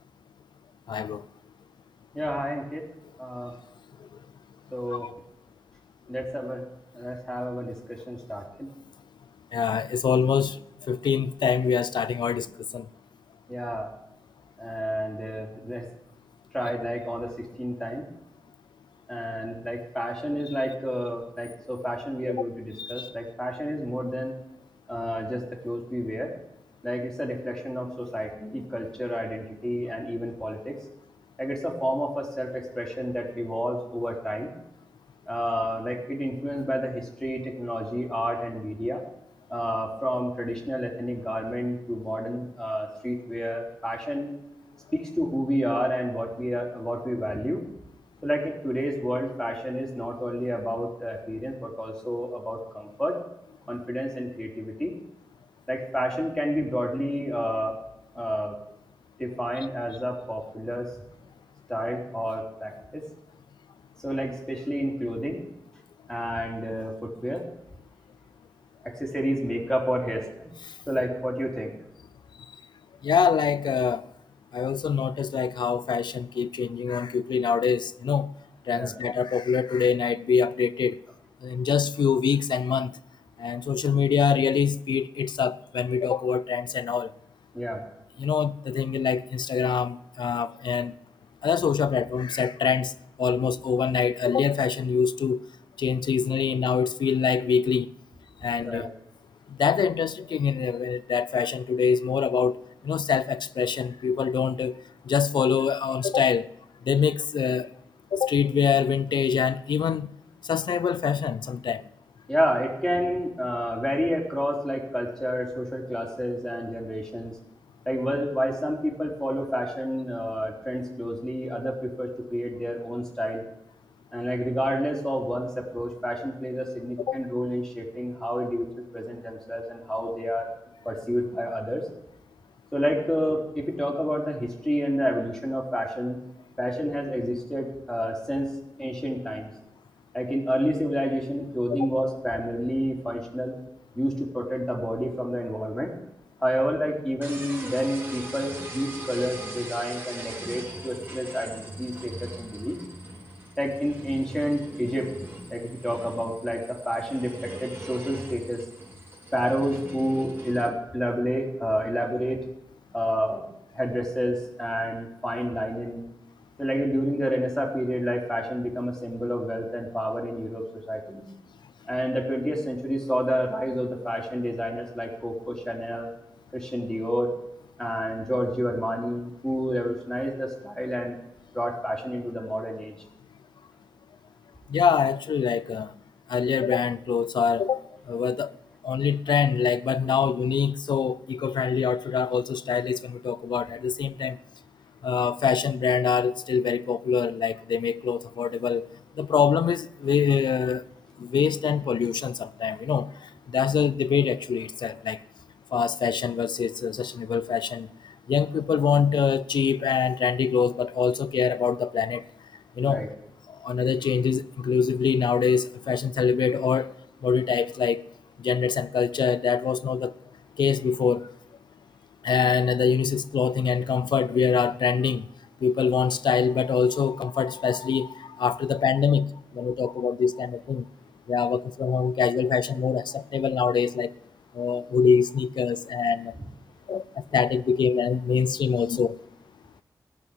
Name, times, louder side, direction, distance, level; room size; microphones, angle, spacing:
voice 1, 0.9-1.2 9.5-10.6 10.9-12.5 12.7-12.9 22.3-22.4 22.8-23.1 73.0-74.0 74.5-78.3 78.7-81.0 81.4-82.9 83.4-87.1 88.2-90.9 91.4-92.9 93.2-95.4 95.8-97.9 98.4-98.9 99.6-102.6 102.8-104.7 105.1-106.5 106.9-107.7 108.1-110.1 110.5-111.8 127.1-127.2 184.7-185.9 186.3-187.8 188.1-188.5 188.8-194.4 195.0-198.9 199.2-200.8 201.2-203.1 203.5-205.2 205.7-207.9 208.3-212.2 212.8-213.0 213.6-216.9 217.2-218.0 218.4-220.1 220.6-221.3 222.2-225.2 225.6-229.3 229.5-230.9 231.3-234.1 234.6-236.3 236.9-237.0 237.3-239.2, left 6 dB, 90° left, 0.5 m, -24 dB
voice 2, 2.1-2.9 3.2-3.5 4.7-5.1 6.1-6.6 7.0-8.7 13.5-13.9 14.6-15.9 16.5-18.1 19.1-24.3 24.9-26.3 26.8-30.7 31.4-34.5 35.3-39.0 39.5-44.3 44.9-47.6 48.2-53.2 53.7-54.9 55.7-57.8 58.1-58.5 59.2-60.9 61.7-63.1 64.0-65.4 66.1-67.4 68.8-70.5 70.9-71.7 78.7-78.9 87.5-87.9 98.6-98.9 112.3-117.4 117.9-123.4 124.1-130.5 130.9-131.9 132.7-136.2 136.6-138.5 138.8-139.5 140.1-143.6 143.9-145.9 146.4-152.8 153.6-155.1 155.5-158.7 159.3-162.4 162.9-163.4 163.7-166.0 166.6-171.2 171.8-176.1 176.5-177.4 177.8-181.2 181.5-182.9 212.8-213.1, equal, 5° left, 3.5 m, -29 dB
sound 1, 147.2-160.7, right 2 dB, 25° right, 3.6 m, -40 dB
15.5 x 5.7 x 9.9 m
wide cardioid pair, 95°, 8 cm